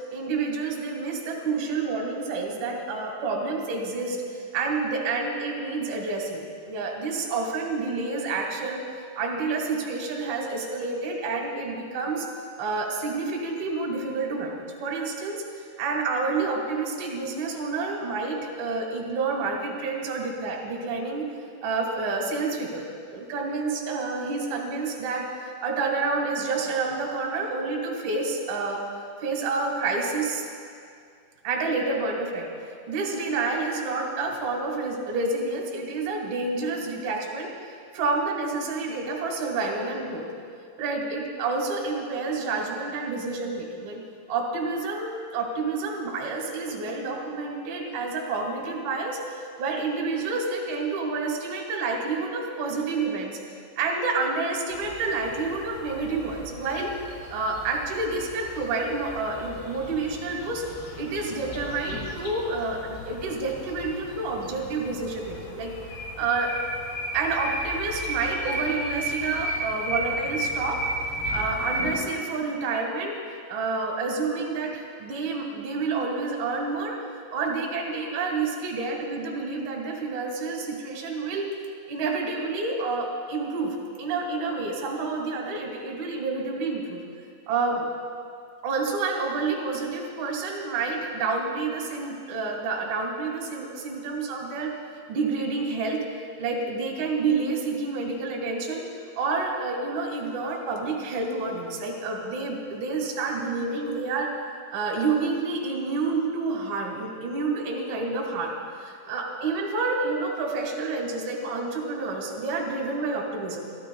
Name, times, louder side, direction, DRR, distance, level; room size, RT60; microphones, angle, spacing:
voice 1, 0.1-8.8 9.2-12.3 12.6-21.3 21.6-25.3 25.6-28.8 29.2-30.5 31.4-32.5 32.9-37.5 37.9-40.3 40.8-44.0 44.3-53.4 53.8-56.9 57.3-60.6 61.0-65.7 66.1-66.5 67.1-70.8 71.3-73.2 73.5-77.0 77.3-81.5 81.9-87.0 87.5-87.9 88.6-94.7 95.1-96.0 96.4-98.8 99.2-104.3 104.7-113.7, right 3 dB, 60° right, -1 dB, 3.2 m, -29 dB
sound 1, 54.7-72.0, right 1 dB, 60° left, 3.4 m, -34 dB
30.0 x 12.5 x 2.3 m, 2.3 s
omnidirectional pair, 5.3 m